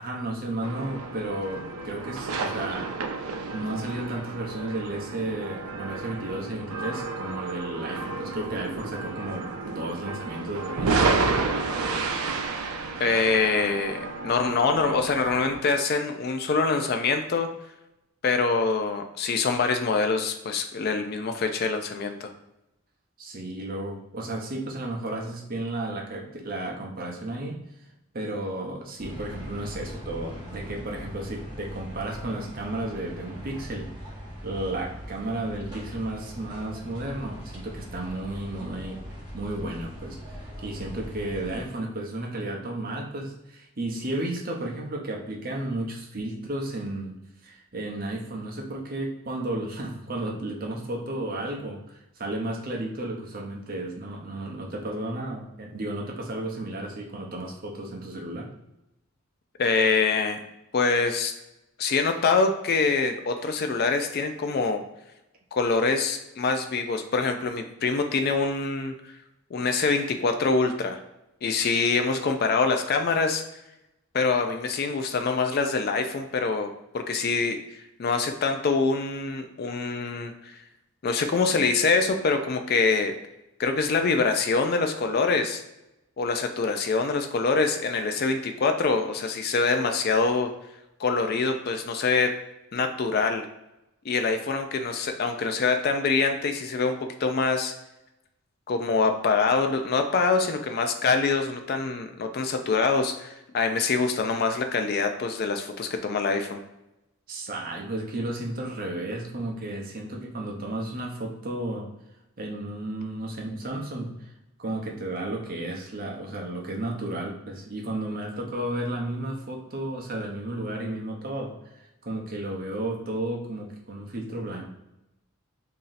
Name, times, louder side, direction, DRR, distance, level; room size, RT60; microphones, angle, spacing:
voice 1, 0.0-2.9 3.5-11.5 23.2-27.6 28.1-33.9 34.4-39.0 39.3-47.2 47.4-58.5 107.3-111.9 112.4-114.3 114.6-124.6, right 1 dB, 40° right, 0 dB, 0.7 m, -33 dB
sound 1, 0.6-15.6, right 4 dB, 80° right, 0.4 m, -31 dB
voice 2, 13.0-17.5 18.2-22.3 59.6-60.4 60.7-61.3 61.8-64.8 65.5-68.9 69.5-71.0 71.4-73.4 74.1-77.6 78.0-80.6 81.0-83.1 83.6-85.6 86.2-90.5 91.0-92.3 92.7-93.5 94.1-97.7 98.7-106.6, left 4 dB, 45° left, 6 dB, 0.3 m, -25 dB
sound 2, 29.0-41.7, equal, 20° right, 1.3 m, -40 dB
3.0 x 2.7 x 3.9 m, 0.89 s
head